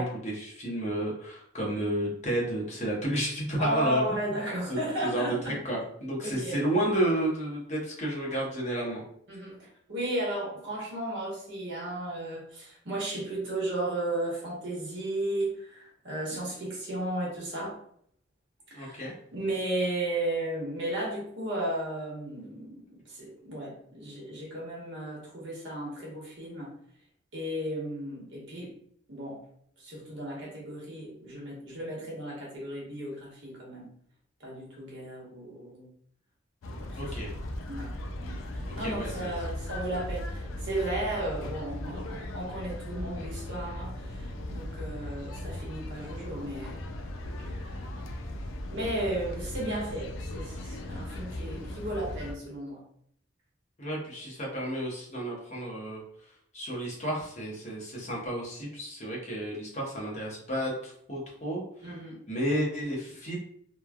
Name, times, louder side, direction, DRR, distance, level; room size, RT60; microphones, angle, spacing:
voice 1, 0.0-4.3 4.7-9.0 18.7-19.1 36.9-37.3 38.6-39.3 53.8-62.0 62.3-63.4, right 1 dB, 35° left, -3 dB, 0.8 m, -32 dB
voice 2, 3.6-5.6 6.2-6.5 9.3-17.8 18.7-19.0 19.3-26.7 27.3-28.7 29.1-29.4 29.8-33.9 34.4-35.9 36.7-36.9 37.7-37.9 38.2-38.4 38.8-46.9 47.5-47.8 48.7-52.8 61.8-62.2, right 1 dB, 65° right, -4 dB, 1.1 m, -34 dB
sound 1, 36.6-52.3, left 1 dB, 90° left, 0.4 m, -38 dB
3.1 x 2.2 x 2.3 m, 0.66 s
head